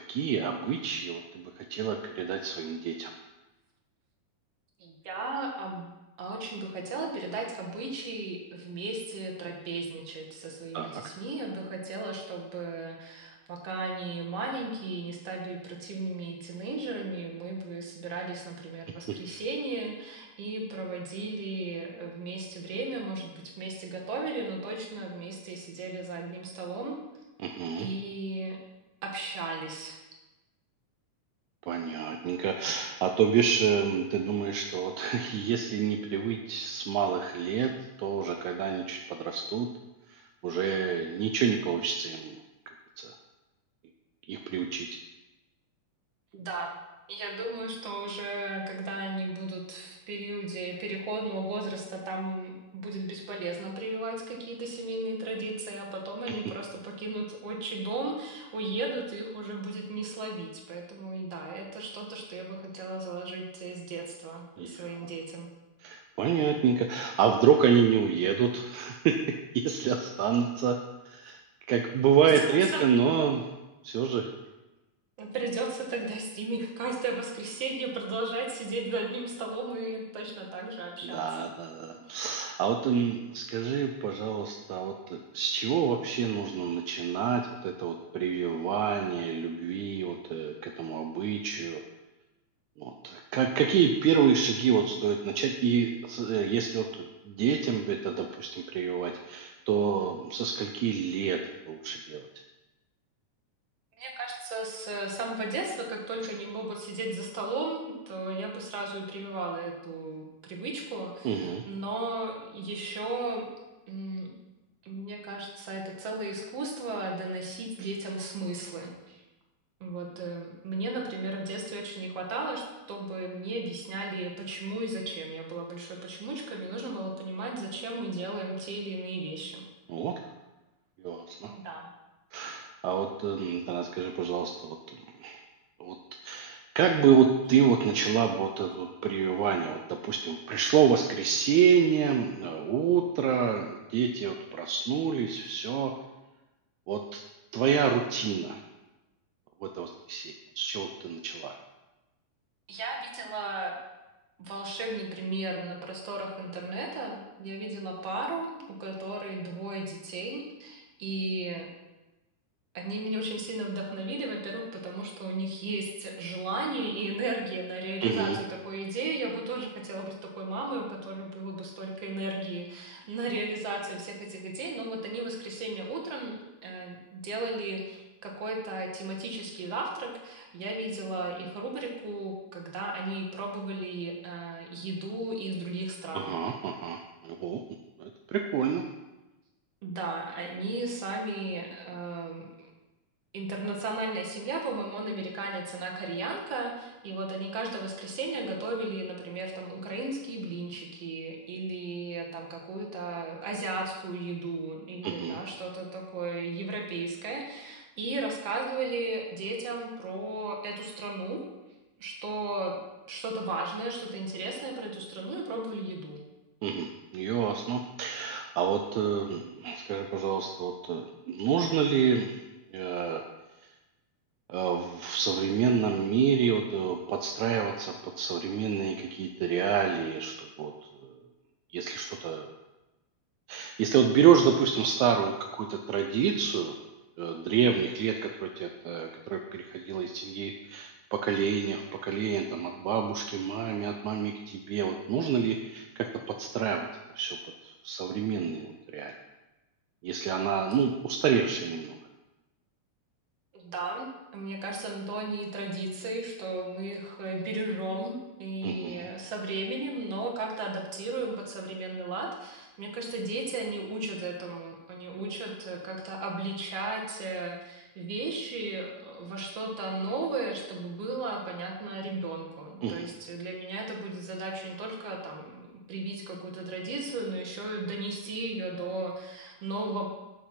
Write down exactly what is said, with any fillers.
Какие обычаи вот ты бы хотела передать своим детям? Я об а очень бы хотела передать обычай вместе трапезничать со своими Так. детьми. Я бы хотела, чтобы пока они маленькие, не стали противными тинейджерами, мы бы собирались, например, в воскресенье и проводили э, вместе время, может быть, вместе готовили, но точно вместе сидели за одним столом Мгм. и общались. Понятненько. А то бишь, эм, ты думаешь, что вот если не привыть с малых лет, то уже когда они чуть подрастут, уже ничего не получится им, как говорится, их приучить. Да, я думаю, что уже когда они будут в периоде переходного возраста, там будет бесполезно прививать какие-то семейные традиции, а потом они просто покинут отчий дом, уедут, и их уже будет не словить. Поэтому, и да, это что-то, что я бы хотела заложить э, с детства своим Я- детям. Понятненько. А вдруг они не уедут, если останутся? Как бывает Придется, редко, но все же. придется тогда с ними каждое воскресенье продолжать сидеть за одним столом и точно так же Да, общаться. да-да. А вот, м, скажи, пожалуйста, а вот э, с чего вообще нужно начинать вот это вот прививание любви вот, э, к этому обычаю? Вот. Как какие первые шаги вот стоит начать? И с э, если вот детям это, допустим, прививать, то со скольки лет это лучше делать? Мне кажется, с самого детства, как только они могут сидеть за столом, то я бы сразу и прививала эту привычку. Мгм. Но еще, мне кажется, это целое искусство доносить детям смыслы. Вот э, мне, например, в детстве очень не хватало, чтобы мне объясняли, почему и зачем. Я была большой почемучкой, мне нужно было понимать, зачем мы делаем те или иные вещи. Вот как. Ясно. Да. А вот, эм, тогда скажи, пожалуйста, вот, м, вот как бы вот ты вот начала бы вот это вот прививание? Вот, допустим, пришло воскресенье, м, э, утро, дети вот проснулись, все. Вот твоя рутина в это воскресенье. Вот с чего бы ты начала? Я видела волшебный пример на просторах интернета. Я видела пару, у которой двое детей, и они меня очень сильно вдохновили, во-первых, потому что у них есть желание и энергия на Мгм. реализацию такой идеи. Я бы тоже хотела быть такой мамой, у которой было бы столько энергии на реализацию всех этих идей. Но вот они в воскресенье утром э, делали какой-то тематический завтрак. Я видела их рубрику, когда они пробовали э, еду из других стран. Ага, ага. Ого, это прикольно. Да, они сами эм, интернациональная семья, по-моему, он американец, она кореянка, и вот они каждое воскресенье готовили, например, там украинские блинчики или там какую-то азиатскую еду или Мгм. да, что-то такое европейское, и рассказывали детям про эту страну, что что-то важное, что-то интересное про эту страну и пробовали еду. Мгм. Ясно. А вот, эм, скажи, пожалуйста, вот, э, нужно ли, э а, в современном мире вот, э, подстраиваться под современные какие-то реалии, чтобы вот, э, если что-то если вот берешь, допустим, старую какую-то традицию, э, древних лет, которая те это которая переходила из семьи в поколение в поколение, там, от бабушки маме, от мамы к тебе, вот нужно ли как-то подстраивать это все под современные вот реалии, если она, ну, устаревшая немного? Да, мне кажется, на то они и традиции, что мы их э, бережем Мгм. и со временем, но как-то адаптируем под современный лад. Мне кажется, дети, они учат этому, они учат э, как-то обличать э, вещи э, во что-то новое, чтобы было понятно ребенку. То Мгм. есть для меня это будет задача не только там привить какую-то традицию, но еще и донести ее до нового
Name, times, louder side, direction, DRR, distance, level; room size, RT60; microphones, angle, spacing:
voice 1, 0.0-3.1 10.7-11.0 27.4-27.9 31.7-37.7 38.0-39.7 40.1-42.4 43.0-43.2 44.3-44.9 64.6-65.1 65.8-69.2 69.5-70.8 71.1-71.4 71.7-73.5 73.8-74.3 81.0-91.8 92.8-102.3 111.3-111.6 129.9-130.1 131.0-131.5 132.3-135.4 135.8-136.0 136.2-145.9 146.9-147.2 147.5-148.6 149.6-151.6 168.0-168.4 186.1-187.6 188.0-188.8 205.0-205.4 216.6-222.4 222.7-223.2 224.5-231.2 231.7-232.5 233.5-236.8 237.2-246.1 246.4-246.9 247.2-247.4 247.6-249.1 250.0-252.0 258.6-259.1 272.8-273.1, right 8 dB, 80° right, 4 dB, 1.8 m, -28 dB
voice 2, 4.8-5.9 6.2-27.0 27.8-28.6 29.0-30.0 46.3-46.7 47.1-65.5 72.2-72.8 75.2-81.2 82.0-82.2 104.0-113.5 113.9-114.3 114.8-119.2 119.8-129.7 131.5-131.9 152.7-153.8 154.4-161.7 162.7-186.3 189.8-192.7 193.3-211.5 212.0-212.8 213.1-216.2 253.5-280.1, right 2 dB, 55° right, 0 dB, 2.4 m, -35 dB
9.0 x 7.1 x 5.7 m, 1.0 s
omnidirectional pair, 3.7 m